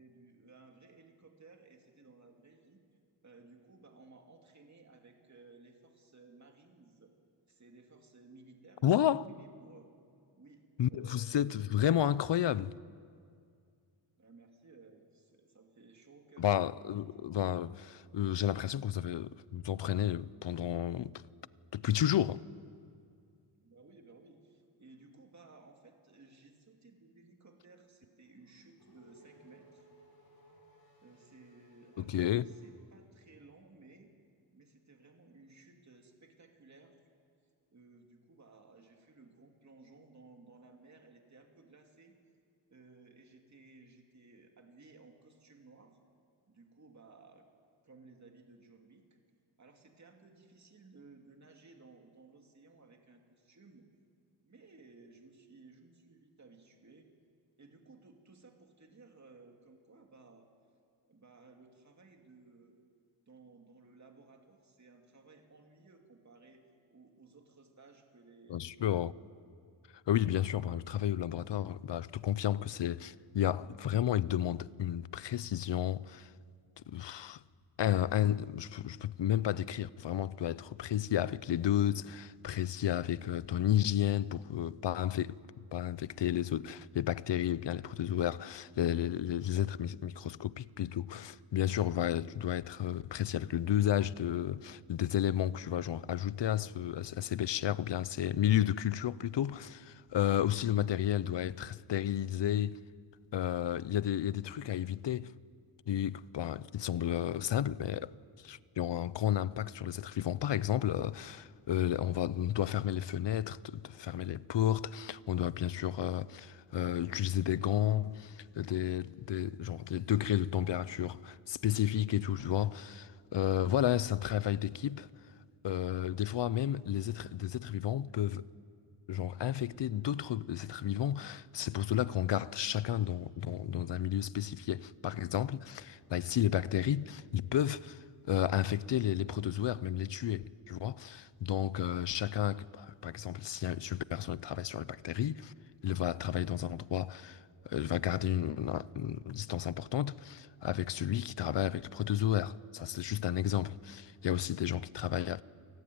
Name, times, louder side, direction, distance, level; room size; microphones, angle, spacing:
voice 1, 0.0-2.8 3.2-7.1 7.5-9.9 10.4-11.7 14.2-17.0 23.6-29.9 31.0-34.1 34.5-37.0 37.7-42.2 42.7-46.0 46.5-47.5 47.8-49.2 49.6-53.8 54.4-57.1 57.6-60.5 61.1-62.8 63.2-66.6 66.9-69.2, right 3 dB, 35° right, 2.7 m, -58 dB
voice 2, 8.8-9.3 10.8-12.7 16.4-21.1 21.7-22.4 32.0-32.5 68.5-69.1 70.1-76.3 76.9-77.4 77.8-85.4 85.7-102.8 103.3-105.3 105.9-108.1 108.4-125.1 125.6-128.5 129.1-145.5 145.8-155.4, left 11 dB, 65° left, 0.6 m, -32 dB
Race car auto racing / Accelerating revving vroom, 28.2-33.5, right 1 dB, 45° left, 5.6 m, -61 dB
28.5 x 19.0 x 9.4 m
wide cardioid pair, 125°, 48 cm